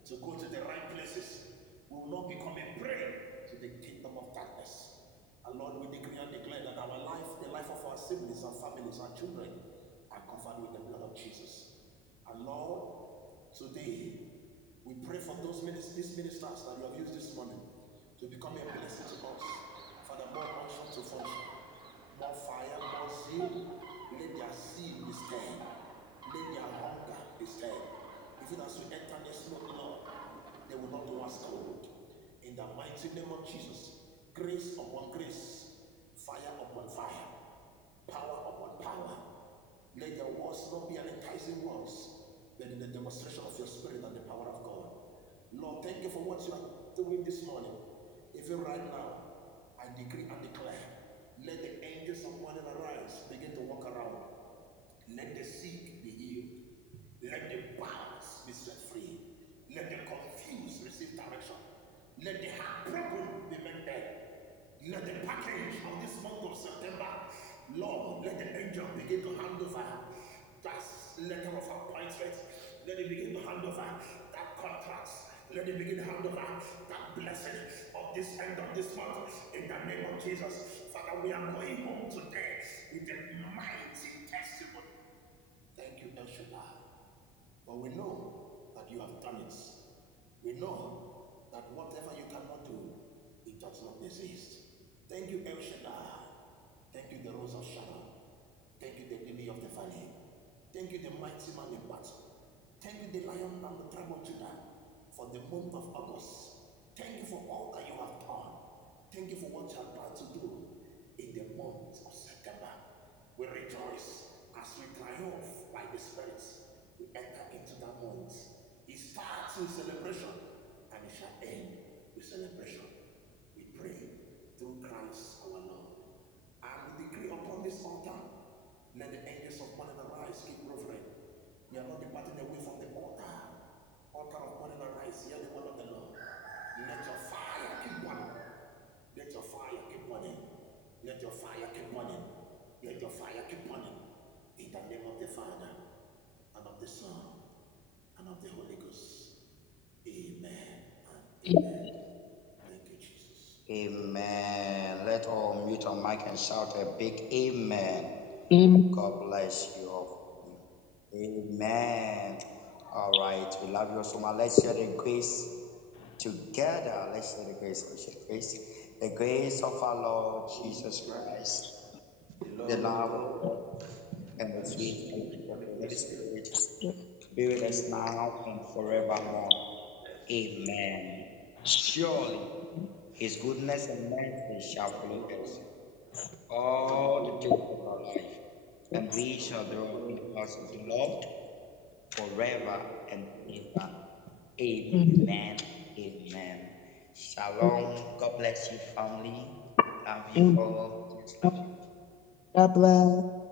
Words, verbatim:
to go to the right places. We will not become a prey to the kingdom of darkness. And Lord, we decree and declare that our life, the life of our siblings, our families, our children, are covered with the blood of Jesus. And Lord, today, we pray for those ministers, these ministers that you have used this morning to become a blessing to us. Father, more unction to function, more fire, more zeal. Let their zeal be stirred. Let their hunger be stirred. Even as we enter this month, Lord, they will not do us cold. In the mighty name of Jesus, grace upon grace, fire upon fire, power upon power. Let their words not be an enticing words, but in the demonstration of your spirit and the power of God. Lord, thank you for what you are doing this morning. Even right now, I decree and declare, let the angels of morning arise, begin to walk around. Let the sick be healed. Let the bound be set free. Let the confused receive direction. Let the heartbroken be made dead. Let the package of this month of September, Lord, let the angel begin to hand over that letter of appointment. Let it begin to hand over that contract. Let it begin to hand over that blessing of this end of this month in the name of Jesus. Father, we are going home today with a mighty testimony. Thank you, El Shaddai. But we know that you have done it. We know that whatever you cannot do, it does not exist. Thank you, El Shaddai. Thank you, the Rose of Sharon. Thank you, the Lily of the Valley. Thank you, the mighty man in battle. Thank you, the Lion and the tribe of Judah, for the month of August. Thank you for all that you have done. Thank you for what you are about to do in the month of September. We rejoice as we triumph by the Spirit. We enter into that month. It starts with celebration and it shall end with celebration. We pray through Christ our Lord. And we decree upon this altar, let the angels of morning arise, keep reverend. We are not departing away from the altar. Altar of morning arise, hear the word of the Lord. Let your fire keep burning. Let your fire keep burning. Let your fire keep burning. Let your fire keep burning. In the name of the Father, and of the Son, and of the Holy Ghost. Amen. And amen. Thank you, Jesus. Amen. Let all mute our mic and shout a big amen. Amen. God bless you all. Amen. All right, we love you so much. Let's share the grace together. Let's share the grace. Let's share the grace. The grace of our Lord Jesus Christ, the love of God, and the sweet fellowship of the Holy Spirit be with us now and forevermore. Amen. Surely His goodness and mercy shall follow us all the days of our life, and we shall dwell in the house of the Lord forever and ever. Amen. Amen. Shalom. God bless you, family. Love you all. God bless.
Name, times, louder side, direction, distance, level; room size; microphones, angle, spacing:
voice 1, 0.0-1.5 1.9-5.0 5.4-9.6 10.1-11.8 12.2-13.0 13.5-14.3 14.8-17.7 18.2-19.7 20.0-21.6 22.1-23.7 24.1-25.8 26.2-27.9 28.4-30.1 30.7-31.9 32.4-34.0 34.3-35.8 36.2-37.4 38.1-39.3 39.9-42.2 42.6-44.9 45.5-47.9 48.3-49.3 49.8-51.0 51.4-54.3 55.1-56.5 56.9-59.2 59.7-64.2 64.8-84.9 85.8-86.8 87.7-88.4 88.7-89.9 90.4-91.0 91.5-93.0 93.4-94.7 95.1-96.4 96.9-98.1 98.8-100.2 100.7-102.3 102.8-104.7 105.1-106.7 107.0-108.7 109.1-110.8 111.2-112.9 113.4-116.7 117.0-118.6 118.9-120.5 120.9-121.9 122.1-122.9 123.6-124.2 124.6-126.0 126.6-128.4 128.9-131.1 131.7-133.6 134.1-138.7 139.1-140.5 141.0-142.4 142.8-144.0 144.6-145.9 146.5-147.5 148.2-149.4 150.0-151.8 152.7-153.6 170.5-171.5 172.2-173.4 173.7-176.3 177.6-178.5 178.9-179.4 180.0-180.3 180.7-180.8 181.1-181.3 181.7-182.4 183.1-183.7 184.1-185.7 186.0-186.2 186.8-188.1 189.4-191.2 192.4-193.0 193.3-193.7 195.1-195.5 197.5-197.6, right 6 dB, 70° right, 1.5 m, -44 dB
sound 1, 18.6-31.7, right 4 dB, 30° right, 1.0 m, -50 dB
voice 2, 153.7-158.1 159.0-160.1 161.1-165.6 166.2-171.6 172.7-173.1 173.4-173.6 174.4-175.2 175.7-176.4 177.3-179.5 180.3-181.2 181.8-182.5 183.1-185.4 186.5-187.6 187.9-188.3 188.9-191.1 192.1-192.8 193.1-193.9 194.6-195.6 196.0-196.7 197.2-199.5 200.1-201.5, left 7 dB, 75° left, 1.1 m, -34 dB
voice 3, 158.5-158.8 176.8-176.9 181.6-181.8 182.7-182.9 186.1-186.3 188.9-189.0 194.9-195.3 197.6-197.7 200.4-200.6 201.4-201.5 202.5-203.2, left 11 dB, 40° left, 0.4 m, -21 dB
12.0 x 6.2 x 8.5 m
cardioid pair, 140°, 14 cm